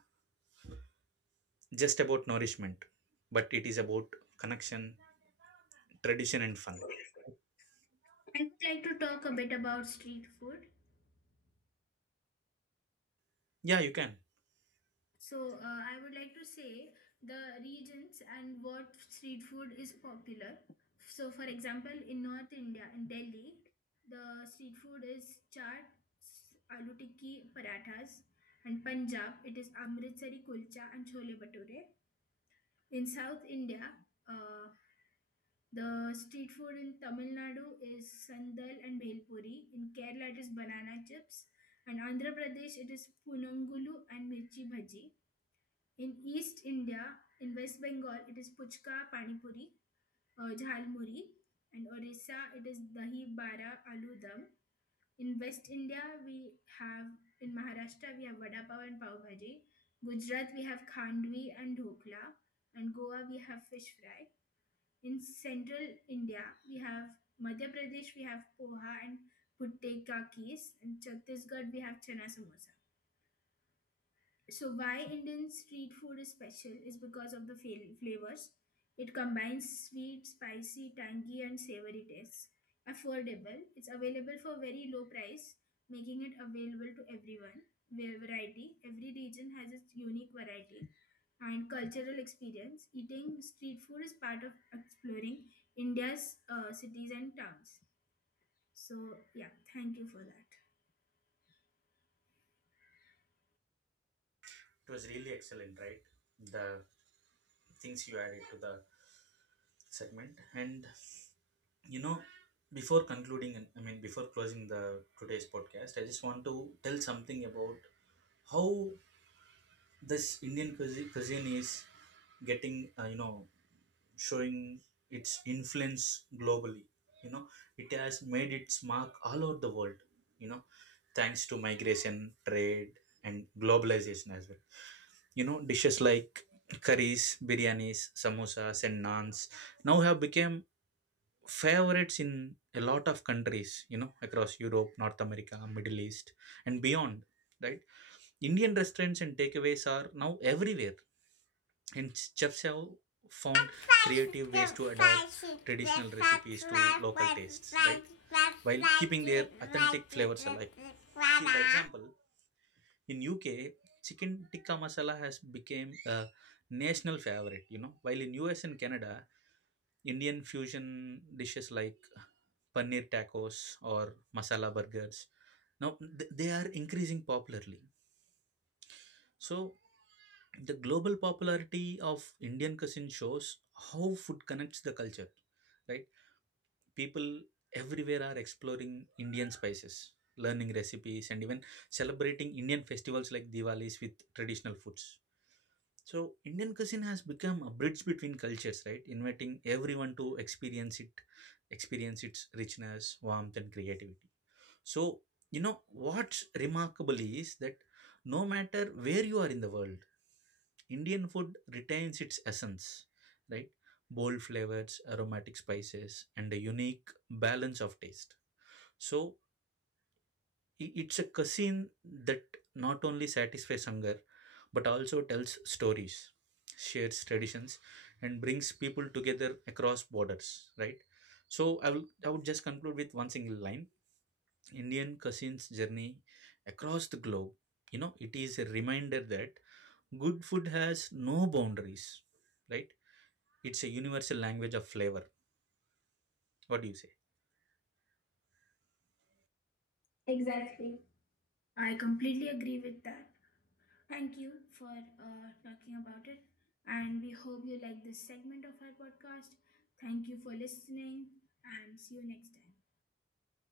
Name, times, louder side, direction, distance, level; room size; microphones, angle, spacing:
voice 1, 1.7-2.8 3.3-4.1 4.4-5.1 5.4-5.6 6.0-6.8 13.6-14.2 104.4-106.0 106.4-106.8 107.8-108.8 109.9-111.2 111.8-112.4 112.7-117.8 118.5-119.0 120.0-122.1 122.4-123.4 124.2-124.8 125.1-126.8 127.2-130.0 130.4-132.9 133.2-134.5 134.7-135.1 135.4-136.3 136.7-140.6 141.4-147.2 147.6-150.9 151.9-153.0 153.3-158.0 158.3-160.7 161.4-162.1 163.1-163.7 164.0-169.2 170.0-172.3 172.7-175.2 175.8-177.8 178.9-179.1 179.4-179.7 180.3-185.3 185.9-186.0 187.0-187.4 187.7-190.1 190.4-195.1 196.1-201.1 201.3-201.5 201.8-204.1 204.6-205.2 205.5-210.0 210.9-213.0 213.5-213.7 214.1-215.4 215.7-217.0 217.3-218.2 218.7-219.3 220.8-222.4 222.8-226.3 226.7-231.0 231.5-233.9 234.7-236.5 236.8-237.5 237.9-242.2 242.7-242.8 243.6-245.2 246.7-247.0, right 4 dB, 75° right, 0.6 m, -36 dB
voice 2, 6.7-7.3 8.3-10.7 15.2-20.7 21.0-23.6 24.0-25.9 26.2-26.4 26.7-31.9 32.9-34.8 35.7-45.1 46.0-49.7 50.4-51.4 51.7-54.5 55.2-59.6 60.0-62.4 62.7-64.3 65.0-69.3 69.6-72.7 74.5-78.5 79.0-82.5 82.9-85.5 85.9-87.6 87.9-90.9 91.4-97.8 98.8-100.6 102.8-103.1 250.3-251.1 251.8-253.3 253.9-256.5 256.8-259.6 260.0-262.7, left 2 dB, 55° left, 0.8 m, -44 dB
Speech, 153.5-155.6 155.8-161.9, left 8 dB, 85° left, 0.4 m, -29 dB
3.8 x 2.8 x 2.2 m
head